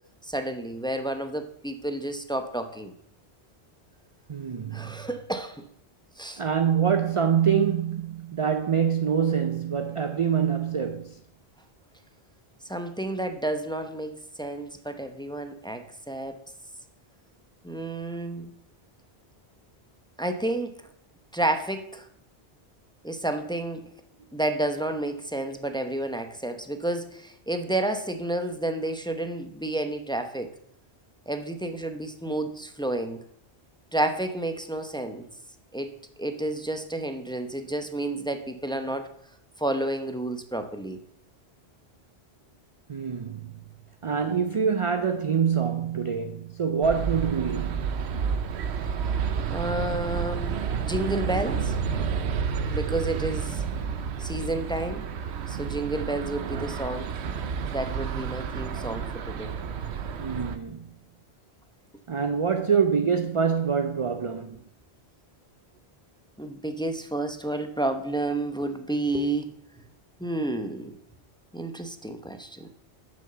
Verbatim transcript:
suddenly, where one of the people just stopped talking. Hmm. And what's something that makes no sense but everyone accepts? Something that does not make sense, but everyone accepts. Hmm. I think traffic is something that does not make sense, but everyone accepts, because if there are signals, then there shouldn't be any traffic. Everything should be smooth flowing. Traffic makes no sense. It it is just a hindrance. It just means that people are not following rules properly. Hmm. And if you had a theme song today, so what would be? um Jingle bells, because it is season time, so jingle bells would be the song that would be my theme song for today. Hmm. And what's your biggest first world problem? Biggest first world problem would be, hmm interesting question.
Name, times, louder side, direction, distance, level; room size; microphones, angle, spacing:
voice 1, 0.2-2.9 4.7-5.7 6.2-6.4 12.7-16.4 17.6-18.5 20.2-20.7 21.3-22.1 23.0-23.9 24.3-30.5 31.3-33.2 33.9-35.3 35.7-39.1 39.6-41.0 49.5-51.8 52.7-53.6 54.2-55.1 55.5-57.1 57.7-59.5 66.4-69.5 70.2-71.0 71.5-72.7, right 1 dB, 5° left, 0.8 m, -30 dB
voice 2, 4.3-4.9 6.4-11.2 42.9-43.6 44.0-47.9 60.2-60.9 62.1-64.6, right 7 dB, 40° right, 0.5 m, -25 dB
sound 1, 46.8-60.6, right 7 dB, 80° right, 1.0 m, -30 dB
8.8 x 7.2 x 6.8 m
omnidirectional pair, 1.1 m